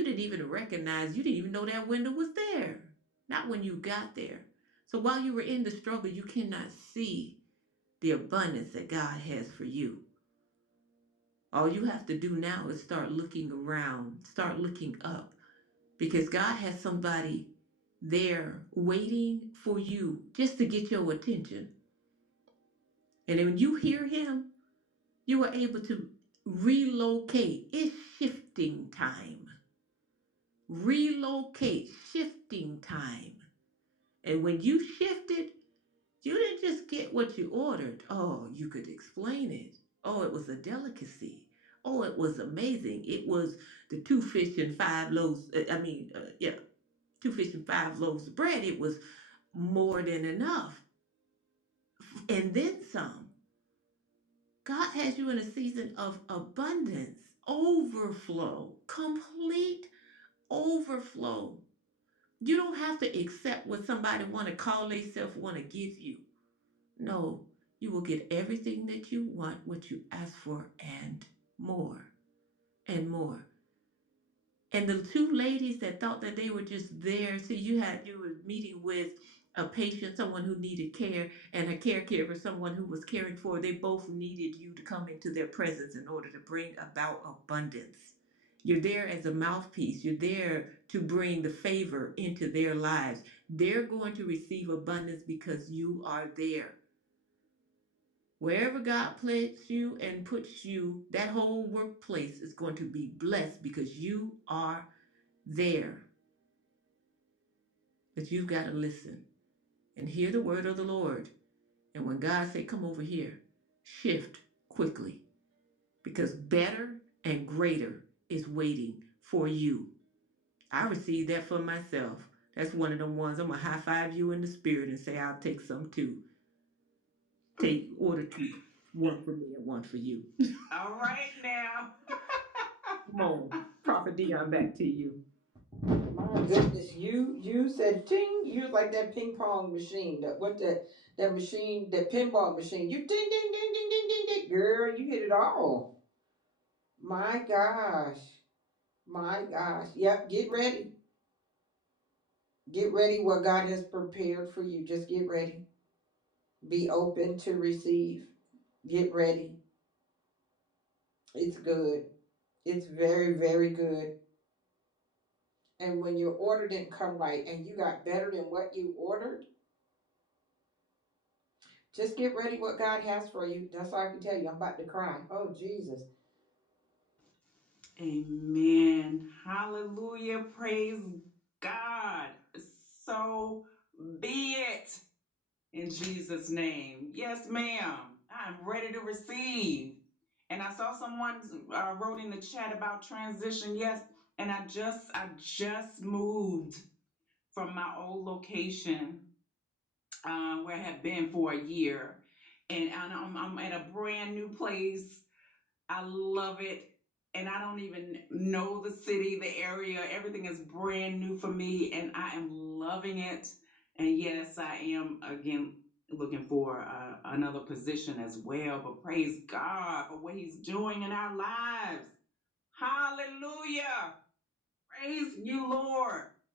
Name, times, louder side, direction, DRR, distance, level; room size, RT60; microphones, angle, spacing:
voice 1, 0.0-2.9 3.3-4.4 4.9-7.3 8.0-9.9 11.5-15.2 16.0-17.4 18.0-21.7 23.3-24.4 25.3-26.1 26.5-29.6 30.7-33.4 34.2-35.4 36.2-39.7 40.0-41.3 41.8-46.5 47.2-50.8 52.0-53.3 54.7-57.1 57.5-59.8 60.5-61.6 62.4-66.2 67.0-67.4 67.8-71.2 71.6-72.0 72.9-73.4 74.7-87.9 88.6-96.7 98.4-104.8 105.5-106.0 108.2-109.2 110.0-111.2 111.9-113.4 113.9-114.3 114.7-115.1 116.0-117.0 117.2-118.0 118.3-119.0 119.3-119.9 120.7-122.3 122.6-126.2 127.6-128.6 128.9-130.7 133.1-133.5 133.9-135.2, right 3 dB, 60° right, 6 dB, 0.4 m, -33 dB
voice 2, 130.7-133.3 133.5-133.6 178.0-181.2 181.6-182.6 183.0-183.6 184.0-185.0 185.7-189.9 190.5-194.1 194.4-196.8 197.6-199.2 200.2-205.2 205.9-206.8 207.3-213.5 213.9-215.7 216.1-222.1 222.7-224.2 224.9-226.2, left 2 dB, 5° left, -2 dB, 0.9 m, -36 dB
voice 3, 135.7-145.8 147.0-148.4 149.1-150.9 152.7-155.6 156.6-158.2 158.8-159.5 161.3-162.0 162.6-164.1 165.8-169.4 171.9-176.0, right 2 dB, 20° right, -1 dB, 1.1 m, -31 dB
3.5 x 2.8 x 2.4 m, 0.38 s
head